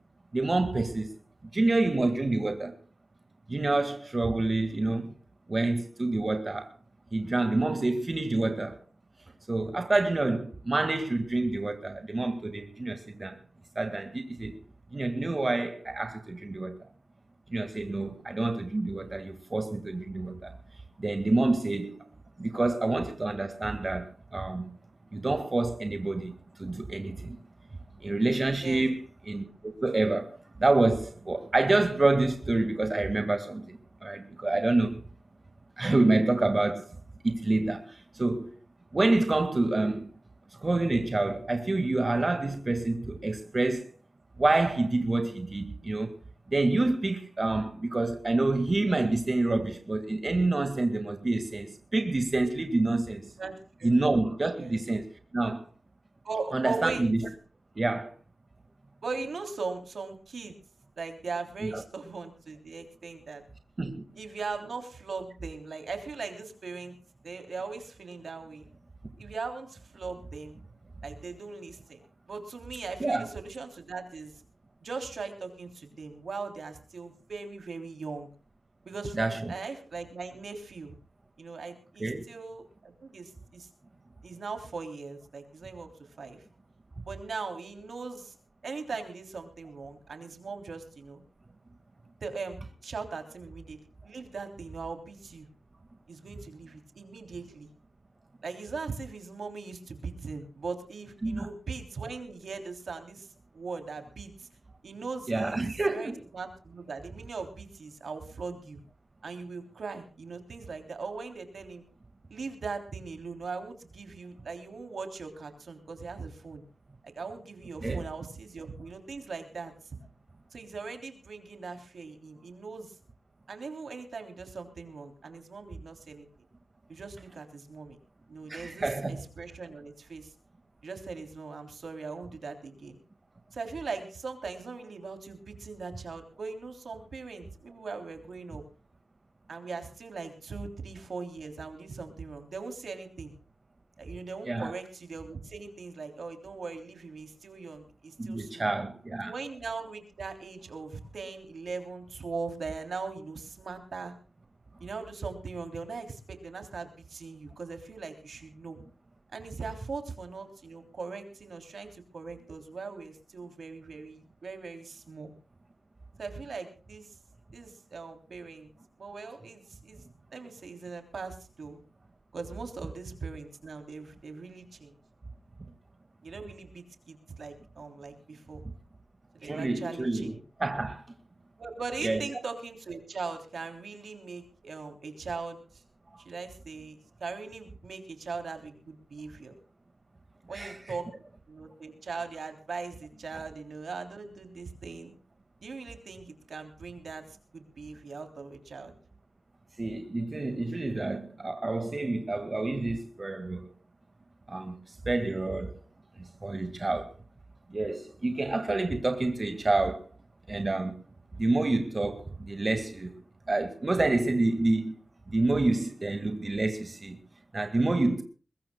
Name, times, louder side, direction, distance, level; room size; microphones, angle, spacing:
voice 1, 0.3-1.1 1.5-2.8 3.5-5.1 5.5-6.7 7.1-8.8 9.5-13.4 13.8-14.6 14.9-16.8 17.5-20.5 21.0-22.1 22.4-24.7 25.1-26.3 26.6-27.4 28.0-35.0 35.8-36.9 37.2-38.5 38.9-40.1 40.6-43.9 44.4-46.1 46.5-53.3 53.8-55.6 56.5-57.3 57.8-58.1 61.6-61.8 63.8-64.0 73.0-73.3 79.2-79.5 82.0-82.2 101.2-101.5 105.3-106.2 117.8-118.0 128.5-129.2 144.5-144.7 148.2-149.3 179.4-180.3 180.6-181.0 182.0-182.2 190.5-190.8 199.8-203.7 204.5-204.8 205.0-205.8 206.2-207.1 207.7-210.0 210.5-211.0 211.4-213.2 213.5-215.0 215.3-217.2 217.5-218.2, right 2 dB, 35° right, 2.0 m, -28 dB
voice 2, 53.4-54.0 54.6-54.8 56.2-57.1 59.0-60.6 61.0-63.5 64.1-66.9 67.2-68.6 69.2-70.6 71.0-72.0 72.3-74.4 74.8-78.3 78.8-80.9 81.4-83.7 84.2-86.4 87.0-88.4 88.6-91.2 92.2-93.8 94.0-95.5 96.1-97.7 98.4-104.5 104.8-108.8 109.2-111.8 112.3-116.6 117.0-120.0 120.5-123.0 123.5-126.3 126.9-128.0 128.3-130.3 130.8-133.0 133.5-138.6 139.5-143.3 144.0-148.7 149.2-154.1 154.8-158.8 159.3-165.3 166.2-167.2 167.5-168.7 169.0-170.0 170.3-171.8 172.3-174.9 176.2-178.6 179.3-180.4 181.6-185.8 186.2-189.5 190.5-191.1 191.5-195.1 195.6-198.9, right 4 dB, 75° right, 3.4 m, -40 dB
22.0 x 21.5 x 2.3 m
wide cardioid pair, 115°, 0 cm